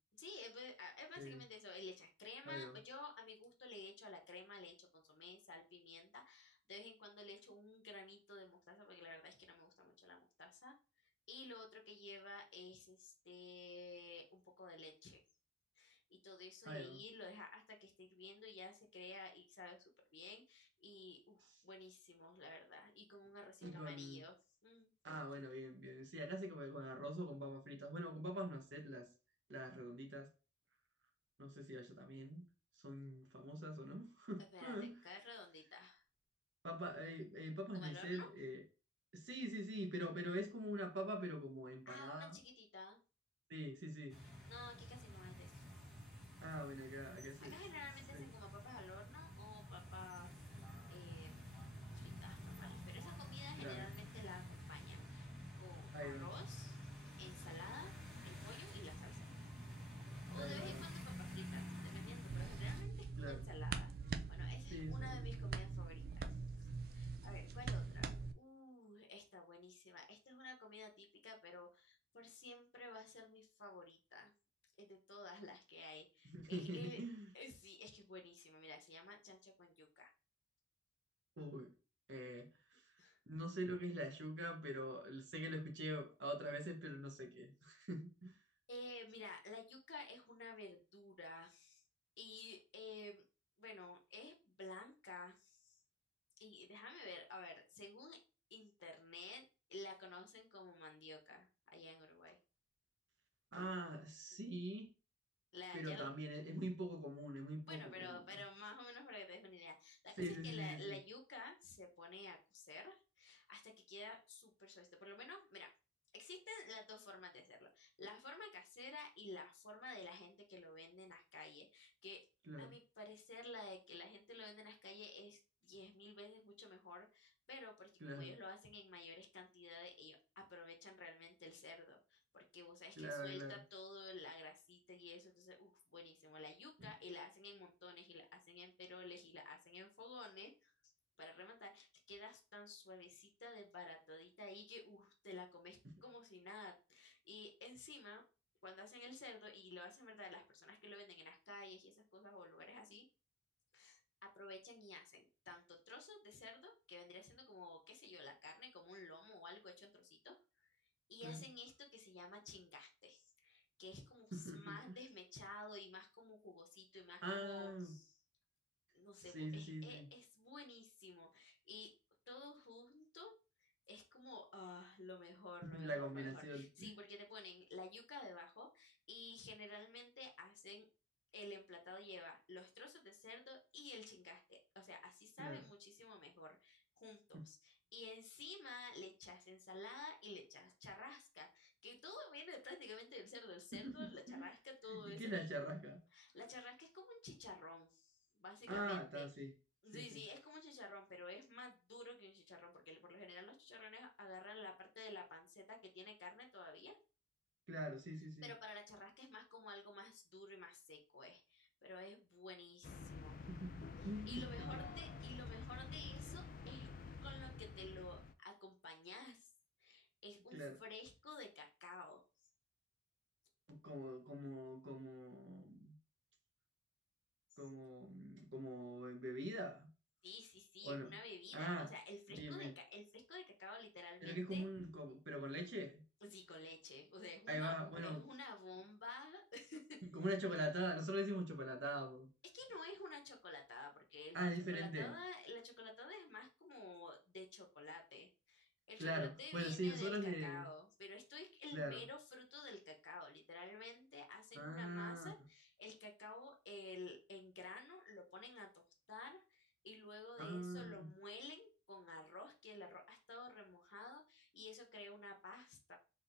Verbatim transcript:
Sí, es, ba- es Sí, básicamente eso. Y le echas crema. ahí va. Yo a mi gusto le echo a la crema, le echo consomé, sal, pimienta. De vez en cuando le echo un granito de mostaza porque la verdad es que no me gusta mucho la mostaza. Y lo otro que lleva es este un poco de leche y todo eso y Ahí va. ahí lo deja hasta que esté hirviendo y ya se crea y sabe súper bien y uf, buenísimo, la verdad. Y con un Y arrocito con... amarillo. Mm. Ah, bueno, bien, bien. Sí, acá se come con arroz o con papas fritas. Bueno, con papas no sé, las, las redonditas. No sé si allá también son famosas o no. Espérate, cae redondita. Papa, eh, eh, papas ¿Como el horno? Nacel, eh, sí, sí, sí, pero, pero es como una papa, pero como Ah, una empanada. chiquitita. Sí, sí, sí. No, aquí casi no hay de eso. Ah, bueno, acá, acá Acá se, generalmente hacen se- como papas al horno o papas eh, fritas normales, pero esa comida claro, generalmente la acompañan con ahí va, arroz, ensalada, el pollo y la salsa. O de ahí vez en va, cuando papas fritas, dependiendo, pero generalmente es con claro. ensalada. Bueno, esa es Sí, eso una de mis comidas favoritas. A ver, ¿cuál otra? Uh, esta buenísima. Esta es una comida típica, pero por siempre va a ser mi favorita. Es de todas las que hay. Es el, eh, sí, es que es buenísima. Mira, se llama chancho con yuca. Uy, eh, no sé lo que es la yuca, pero sé que lo escuché a otras veces, pero no sé qué. Eh, mira, la yuca es una verdura y, eh, bueno, es blanca. Y déjame ver, a ver, según internet, la conocen como mandioca allá en Uruguay. Ah, sí, La, pero ya, también es, es muy poco común, es muy Bueno, poco pero, común. pero más o menos para que te des una idea. La cosa Sí, es sí, que sí, la, sí, la sí. yuca se pone a cocer hasta que queda súper suave. Por lo menos, mira, existen las dos formas de hacerlo. La forma casera y la forma de la gente que lo vende en las calles. Que a Claro, mi parecer la de que la gente lo vende en las calles es diez mil veces mucho mejor, pero porque como ellos claro, lo hacen en mayores cantidades, ellos aprovechan realmente el cerdo porque vos sabes que claro, suelta claro. todo la grasita y eso, entonces, uff, buenísimo. La yuca y la hacen en montones y la hacen en peroles y la hacen en fogones para rematar, te quedas tan suavecita, desbaratadita ahí que, uff, te la comes como si nada. Y encima, cuando hacen el cerdo y lo hacen, ¿verdad? Las personas que lo venden en las calles y esas cosas o lugares así, aprovechan y hacen tanto trozos de cerdo, que vendría siendo como, qué sé yo, la carne, como un lomo o algo hecho en trocitos, y Claro. hacen esto que se llama chingaste, que es como s- más desmechado y más como jugosito y más como, Ah, no sé, bu- sí, sí, es, sí, es, sí. es buenísimo. Y todo junto es como ah, lo mejor, lo La mejor, lo mejor. combinación. Sí, porque te ponen la yuca debajo y generalmente hacen el emplatado lleva los trozos de cerdo y el chingaste. O sea, así sabe Claro. muchísimo mejor juntos. Y encima le echas ensalada y le echas charrasca, que todo viene prácticamente del cerdo. El cerdo, la charrasca, todo ¿Y qué eso. es la Y charrasca? la charrasca es como un chicharrón, Ah, está, básicamente. sí. Sí, Sí, sí. sí, es como un chicharrón, pero es más duro que un chicharrón, porque por lo general los chicharrones agarran la parte de la panceta que tiene carne todavía, Claro, sí, sí, pero sí. para la charrasca es más como algo más duro y más seco, es, pero es buenísimo. Y lo mejor de, y lo mejor de eso es con lo que te lo acompañas. Es un Claro. fresco de cacao. Como, como, como, como, como bebida, Sí, sí, sí, ¿o es no? una bebida. O Ah, sea, el fresco bien, de, ca- bien. el fresco de cacao Pero que es como literalmente, un, como- pero con leche. sí, con leche. O sea, es Ahí una, va, es bueno, una bomba. como una chocolatada. Nosotros le decimos chocolatada. Po. Es que no es una chocolatada, porque Ah, la es diferente. chocolatada, la chocolatada es más como de chocolate. El Claro. chocolate Bueno, sí, viene del nosotros le. cacao, pero esto es el Claro. mero fruto del cacao. Literalmente hacen una masa, Ah, el cacao el, en grano lo ponen a tostar y luego de eso lo ah. muelen con arroz, que el arroz ha estado remojado y eso crea una pasta.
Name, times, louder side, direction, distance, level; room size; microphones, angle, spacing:
voice 1, 0.2-10.7 11.3-15.2 15.8-19.8 20.1-24.4 24.6-24.9 34.5-36.0 37.7-38.3 41.9-43.0 44.3-45.6 47.4-51.5 51.9-55.3 55.6-56.8 57.2-57.9 58.2-59.3 60.3-66.3 66.6-68.1 68.3-74.3 74.8-77.0 77.3-80.1 83.0-83.2 88.7-91.8 92.2-93.2 93.6-95.8 96.4-98.2 98.5-102.4 105.5-106.1 107.7-115.7 116.1-122.2 122.6-140.7 141.2-148.2 148.6-153.0 153.7-154.0 154.4-160.4 161.1-168.1 168.9-171.9 172.3-173.3 173.6-180.9 181.3-195.5 196.1-199.3 199.8-207.0 208.4-213.4 214.0-216.9 217.2-219.5 219.8-222.2 230.2-234.6 236.2-240.0 242.5-258.8 259.1-266.0, left 3 dB, 90° left, 1.0 m, -54 dB
voice 2, 2.5-2.8 16.6-17.0 23.6-24.2 25.0-29.1 29.5-30.3 31.4-32.5 32.8-35.0 36.6-38.6 39.1-42.4 43.5-44.2 46.4-47.5 48.1-48.3 53.6-53.9 55.9-56.3 60.4-60.8 63.2-63.5 64.7-65.2 76.3-77.3 81.4-81.7 82.1-82.8 83.3-88.4 103.5-104.9 105.7-108.2 110.2-111.0 122.5-122.7 128.0-128.3 133.0-133.6 161.2-161.4 164.3-164.9 167.2-168.0 169.3-170.1 175.7-177.0 185.4-185.6 187.3-187.4 193.7-194.5 194.9-196.0 198.7-199.5 199.9-200.2 207.7-208.5 213.5-214.8 220.5-220.8 223.7-226.0 227.6-229.9 230.8-231.1 231.5-231.9 232.3-232.7 234.2-236.0 237.5-238.2 240.0-242.3 244.3-245.1 249.0-250.7 251.7-252.0 254.5-255.3 260.4-261.1, equal, 90° right, 1.1 m, -45 dB
sound 1, 44.1-62.8, equal, ahead, 1.8 m, -51 dB
sound 2, 62.3-68.3, right 4 dB, 55° right, 0.4 m, -44 dB
sound 3, 212.8-218.3, left 4 dB, 50° left, 0.3 m, -50 dB
4.4 x 3.6 x 2.6 m
head